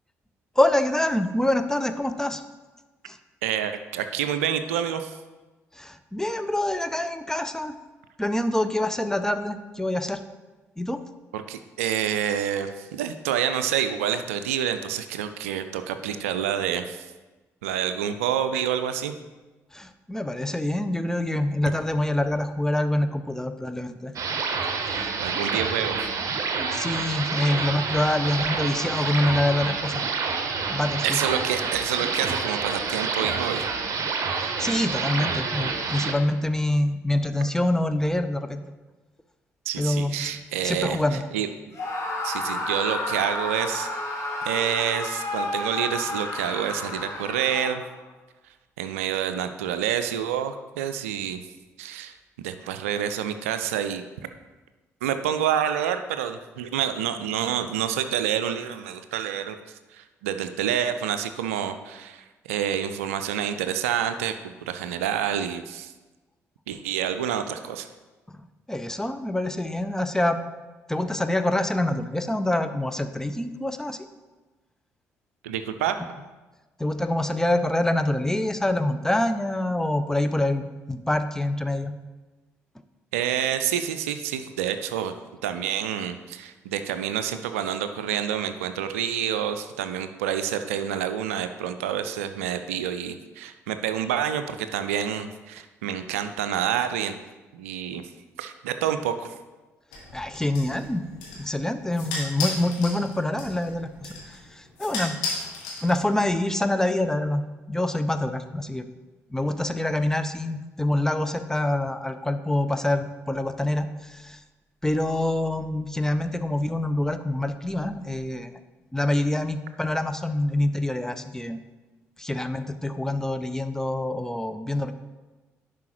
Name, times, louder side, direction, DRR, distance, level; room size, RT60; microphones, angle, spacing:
voice 1, 0.6-2.4 3.1-3.2 5.8-7.8 8.2-10.2 10.8-11.0 19.7-24.1 24.9-25.0 26.7-30.0 30.7-31.2 34.4-38.6 39.8-40.3 40.6-41.3 68.7-70.4 70.9-74.0 76.8-81.9 100.1-101.0 101.4-105.2 105.8-108.8 109.3-114.4 114.8-118.5 118.9-121.6 122.2-124.9, left 1 dB, 5° left, 9 dB, 0.5 m, -26 dB
voice 2, 3.4-5.1 11.3-17.1 17.6-19.1 25.2-26.0 31.0-33.7 39.7-41.0 41.3-41.5 42.2-43.9 44.4-47.8 48.8-51.4 51.8-52.1 52.4-54.0 55.0-59.6 59.9-65.9 66.7-67.9 75.4-76.0 83.1-85.1 85.4-97.1 97.5-98.0 98.4-99.3, right 9 dB, 75° right, 10 dB, 0.4 m, -28 dB
sound 1, 24.1-36.1, right 5 dB, 45° right, 0.8 m, -28 dB
Screaming, 41.7-48.0, left 2 dB, 40° left, 1.8 m, -31 dB
sound 2, 99.9-106.4, left 3 dB, 65° left, 1.5 m, -35 dB
10.5 x 4.8 x 3.0 m, 1.2 s
figure-of-eight pair, 45°, 8 cm